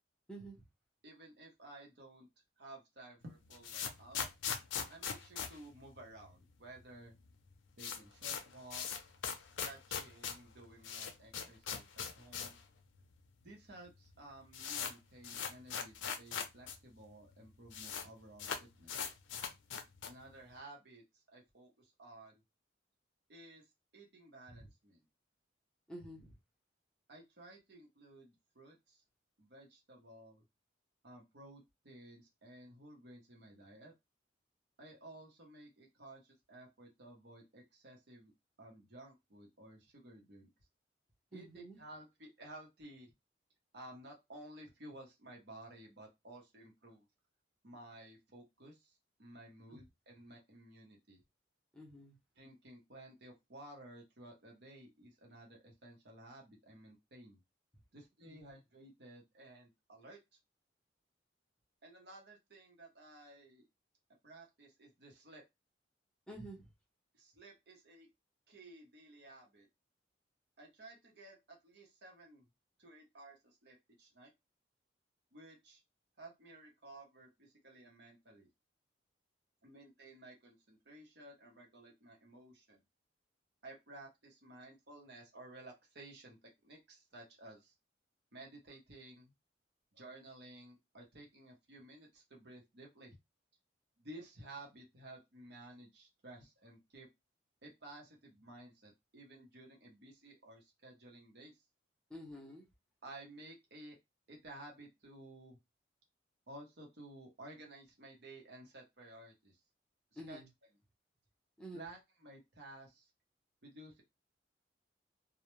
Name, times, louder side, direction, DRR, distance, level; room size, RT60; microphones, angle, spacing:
voice 1, 0.3-0.6 24.6-24.7 25.9-26.3 41.3-41.8 49.7-49.8 51.7-52.2 58.3-58.4 66.3-66.6 102.1-102.6 110.2-110.4 111.6-111.8, right 1 dB, 5° left, -1 dB, 0.7 m, -49 dB
voice 2, 1.0-2.3 2.6-4.2 4.9-7.1 7.8-12.6 13.4-19.1 20.1-22.4 23.3-23.7 23.9-25.0 27.1-29.0 29.4-30.4 31.0-33.9 34.8-38.3 38.6-40.5 41.3-43.1 43.7-47.0 47.6-51.2 52.4-57.4 57.9-60.2 61.8-63.6 64.2-65.4 67.1-68.1 68.5-69.7 70.6-72.5 72.8-74.3 75.3-75.8 76.2-78.5 79.6-82.8 83.6-86.4 86.6-87.7 88.3-89.3 89.9-93.2 94.0-97.1 97.6-101.6 103.0-104.0 104.3-105.6 106.5-109.6 110.1-110.4 111.7-113.1 113.6-114.0, right 1 dB, 60° right, 0 dB, 0.9 m, -55 dB
sound 1, 3.2-6.5 6.7-6.8 7.1-7.2 7.5-12.7 13.0-13.1 13.8-13.9 14.1-16.8 17.0-17.1 17.3-18.1 18.4-20.3, left 7 dB, 85° left, 0.4 m, -41 dB
2.3 x 2.1 x 3.0 m, 0.21 s
head